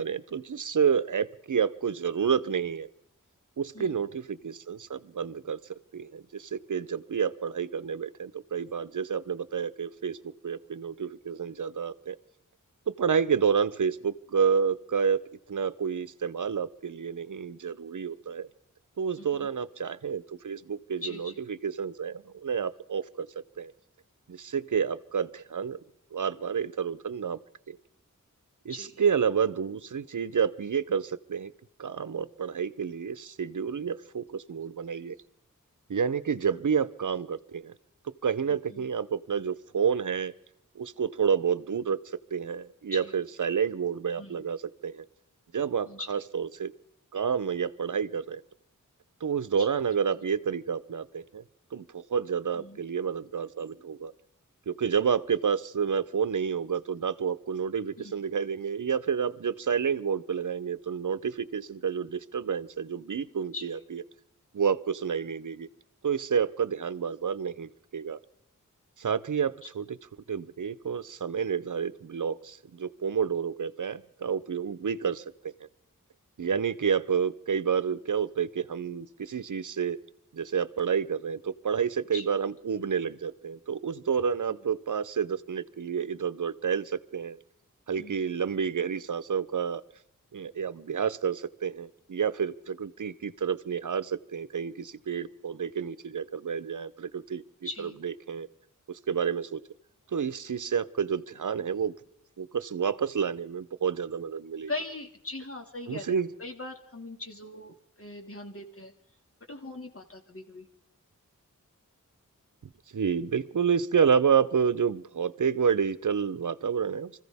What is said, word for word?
करें तो जिस ऐप की आपको ज़रूरत नहीं है, उसके हुँ। नोटिफ़िकेशंस आप बंद कर सकती हैं। जिससे कि जब भी आप पढ़ाई करने बैठें तो कई बार जैसे आपने बताया कि फ़ेसबुक पे आपके नोटिफ़िकेशन ज़्यादा आते हैं। तो पढ़ाई के दौरान फ़ेसबुक का इतना कोई इस्तेमाल आपके लिए नहीं ज़रूरी होता है। तो उस हुँ, हुँ। दौरान आप चाहें तो फ़ेसबुक के जो जी, जी। नोटिफ़िकेशंस हैं, उन्हें आप ऑफ कर सकते हैं। जिससे कि आपका ध्यान बार-बार इधर-उधर ना भटके। जी। इसके अलावा दूसरी चीज़ आप ये कर सकते हैं कि काम और पढ़ाई के लिए शेड्यूल या फ़ोकस मोड बनाइए। यानी कि जब भी आप काम करते हैं, तो कहीं न हुँ, हुँ। कहीं आप अपना जो फ़ोन है, उसको थोड़ा बहुत दूर रख सकते हैं या जी। फिर साइलेंट मोड में आप हुँ। लगा सकते हैं। जब आप जी। ख़ास तौर से काम या पढ़ाई कर रहे हैं तो। तो उस जी, दौरान अगर जी। आप ये तरीका अपनाते हैं, तो बहुत ज़्यादा आपके हुँ। लिए मददगार साबित होगा। क्योंकि जब आपके पास में फ़ोन नहीं होगा तो ना तो आपको हुँ। नोटिफ़िकेशन दिखाई देंगे या फिर आप जब साइलेंट मोड पे लगाएँगे तो नोटिफ़िकेशन का जो डिस्टर्बेंस है, जो बीप उनकी जी। आती है, वो आपको सुनाई नहीं देगी। तो इससे आपका ध्यान बार-बार नहीं भटकेगा। साथ ही आप छोटे-छोटे ब्रेक और समय निर्धारित ब्लॉक्स जो पोमोडोरो कहते हैं, का उपयोग भी कर सकते हैं। यानी कि आप कई बार क्या होता है कि हम किसी चीज़ से जैसे आप पढ़ाई कर रहे हैं, तो पढ़ाई से कई जी। बार हम ऊबने लग जाते हैं। तो उस दौरान आप पाँच से दस मिनट के लिए इधर-उधर टहल सकते हैं। हल्की, हुँ। लंबी, गहरी साँसों का अ, अभ्यास कर सकते हैं या फिर प्रकृति की तरफ निहार सकते हैं। कहीं किसी पेड़-पौधे के नीचे जाकर बैठ जाएँ, प्रकृति की तरफ जी। देखें, उसके बारे में सोचें। तो इस चीज़ से आपका जो ध्यान है, वो फ़ोकस वापस लाने में बहुत ज़्यादा मदद मिलेगी। कई जी हाँ, सही कह रहे हैं दूसरी आप। कई बार हम इन चीज़ों पे ध्यान देते हैं, बट हो नहीं पाता कभी-कभी। जी, बिल्कुल इसके अलावा आप जो भौतिक व डिजिटल वातावरण है उस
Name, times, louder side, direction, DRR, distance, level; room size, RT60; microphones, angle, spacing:
voice 1, 0.0-2.9 3.6-12.2 12.9-15.2 15.5-18.5 19.0-21.3 21.6-23.3 23.6-23.7 24.3-25.8 26.1-27.4 27.7-27.8 28.6-31.5 31.8-35.2 35.9-37.7 38.0-40.3 40.8-42.0 42.3-44.6 44.8-45.0 45.5-46.7 47.1-48.4 49.2-51.4 51.7-54.1 54.7-64.0 64.5-65.7 66.0-68.2 69.0-69.8 70.3-75.2 75.6-75.7 76.4-80.0 80.3-87.4 87.9-89.8 90.3-97.4 97.8-98.5 98.9-99.6 100.1-101.9 102.4-104.7 105.9-106.3 112.9-117.2, right 7 dB, 70° right, 15 dB, 0.7 m, -29 dB
voice 2, 19.2-19.5 21.0-21.4 28.7-29.0 38.7-38.9 42.9-43.1 44.2-44.3 45.9-46.1 49.6-49.7 50.1-50.2 52.5-52.8 58.0-58.1 63.5-63.7 69.6-69.7 82.1-82.2 88.0-88.2 97.6-98.0 104.7-108.9 109.5-110.7, left 2 dB, 45° left, 3 dB, 2.3 m, -40 dB
25.0 x 15.0 x 3.5 m, 0.75 s
wide cardioid pair, 45°, 33 cm